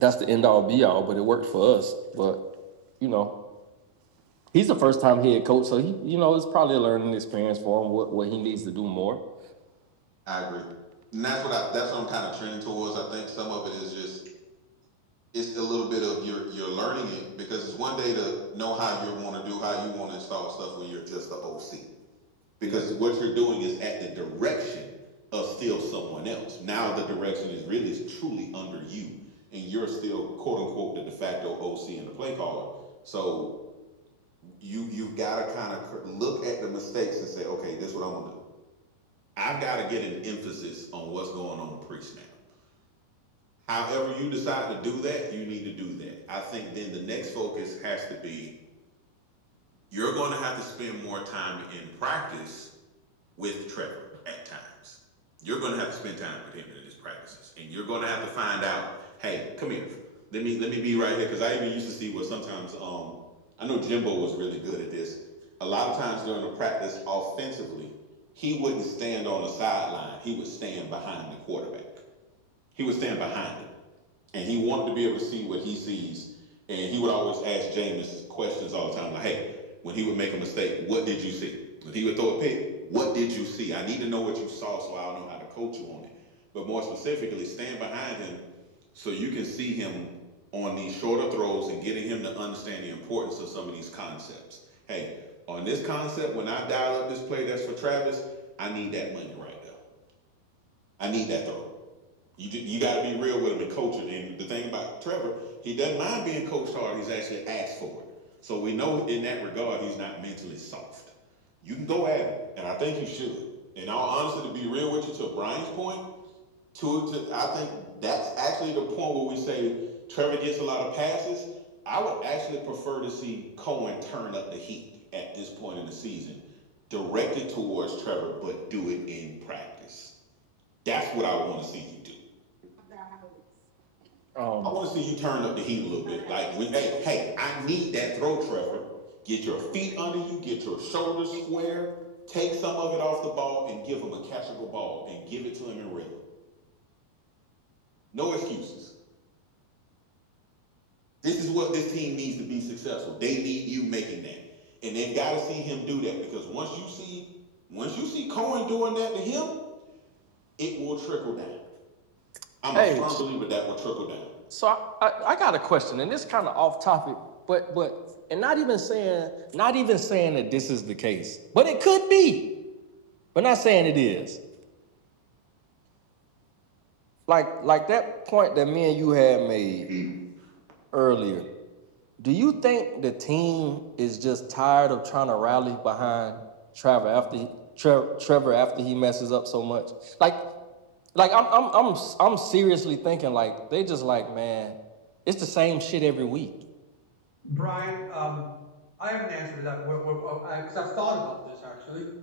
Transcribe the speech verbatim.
that's the end all be all, but it worked for us. But, you know, he's a first time head coach, so he, you know, it's probably a learning experience for him, what, what he needs to do more. I agree. And that's what I, that's what I'm kind of trending towards. I think some of it is just, it's a little bit of you're, you're learning it, because it's one day to know how you want to do, how you want to install stuff when you're just the O C. Because what you're doing is at the direction of still someone else. Now the direction is really is truly under you, and you're still quote unquote the de facto O C and the play caller. So you you've got to kind of look at the mistakes and say, okay, this is what I'm gonna do. I've got to get an emphasis on what's going on pre-snap. However you decide to do that, you need to do that. I think then the next focus has to be, you're going to have to spend more time in practice with Trevor at times. You're going to have to spend time with him in his practices. And you're going to have to find out, hey, come here. Let me let me be right here. Because I even used to see where sometimes, um, I know Jimbo was really good at this. A lot of times during the practice offensively, he wouldn't stand on the sideline. He would stand behind the quarterback. He would stand behind him. And he wanted to be able to see what he sees. And he would always ask Jameis questions all the time. Like, hey, when he would make a mistake, what did you see? When he would throw a pick, what did you see? I need to know what you saw so I'll know how to coach you on it. But more specifically, stand behind him so you can see him on these shorter throws and getting him to understand the importance of some of these concepts. Hey, on this concept, when I dial up this play that's for Travis, I need that money right there. I need that throw. You, you got to be real with him and coach it. And the thing about Trevor, he doesn't mind being coached hard. He's actually asked for it. So we know in that regard, he's not mentally soft. You can go at him, and I think you should. In all honesty, to be real with you, to Brian's point, to, to I think that's actually the point where we say Trevor gets a lot of passes. I would actually prefer to see Cohen turn up the heat at this point in the season, directed towards Trevor, but do it in practice. That's what I want to see you do. Um, I want to see you turn up the heat a little bit. Like, when, hey, hey, I need that throw, Trevor. Get your feet under you, get your shoulders square, take some of it off the ball, and give him a catchable ball, and give it to him in rhythm. No excuses. This is what this team needs to be successful. They need you making that. And they've got to see him do that, because once you see, once you see Cohen doing that to him, it will trickle down. I'm hey, a firm believer that will trickle down. So I, I, I got a question, and this kind of off topic, but but and not even saying not even saying that this is the case, but it could be, but not saying it is. Like like that point that me and you had made earlier. Do you think the team is just tired of trying to rally behind Trevor after he, Tre- Trevor after he messes up so much? Like. Like, I'm I'm I'm I'm seriously thinking, like, they just like, man, it's the same shit every week. Brian, um, I have an answer to that, because I've thought about this, actually.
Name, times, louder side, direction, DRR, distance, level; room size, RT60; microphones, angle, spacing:
voice 1, 0.0-2.4 3.0-3.3 4.5-9.2 132.9-133.2 134.4-134.7 162.8-163.0 164.5-167.2 167.5-167.9 168.3-172.4 173.4-174.4 177.3-179.9 180.9-181.4 182.2-186.4 186.8-187.5 187.8-190.3 191.2-194.7 195.3-196.5, right 11 dB, 85° right, 12 dB, 2.6 m, -23 dB
voice 2, 10.3-10.7 11.1-14.2 15.3-21.8 22.6-24.9 25.3-29.2 29.5-32.7 33.0-33.5 34.4-38.4 39.4-42.2 43.7-48.5 49.9-52.7 53.4-53.9 54.2-55.0 55.4-59.8 60.3-63.1 63.6-65.1 65.6-67.9 68.4-71.8 72.8-73.7 74.3-76.3 76.7-79.4 79.8-81.5 81.8-86.1 86.5-88.4 88.9-90.1 90.5-94.4 94.9-95.1 95.5-98.2 98.6-99.8 101.0-101.6 102.4-105.4 105.6-108.0 108.4-111.0 111.6-113.4 113.8-116.0 116.7-119.8 120.1-121.4 121.8-124.8 125.1-126.4 126.9-130.1 130.8-132.2 134.6-138.8 139.2-141.9 142.3-146.1 148.1-148.9 151.2-154.4 154.8-157.2 157.7-159.6 160.6-161.6 162.6-164.3 179.9-180.1, right 2 dB, 40° right, 1 dB, 1.5 m, -30 dB
voice 3, 197.4-198.5 199.0-202.0, left 1 dB, 20° left, -2 dB, 0.7 m, -31 dB
16.5 x 7.9 x 4.4 m, 1.1 s
omnidirectional pair, 4.6 m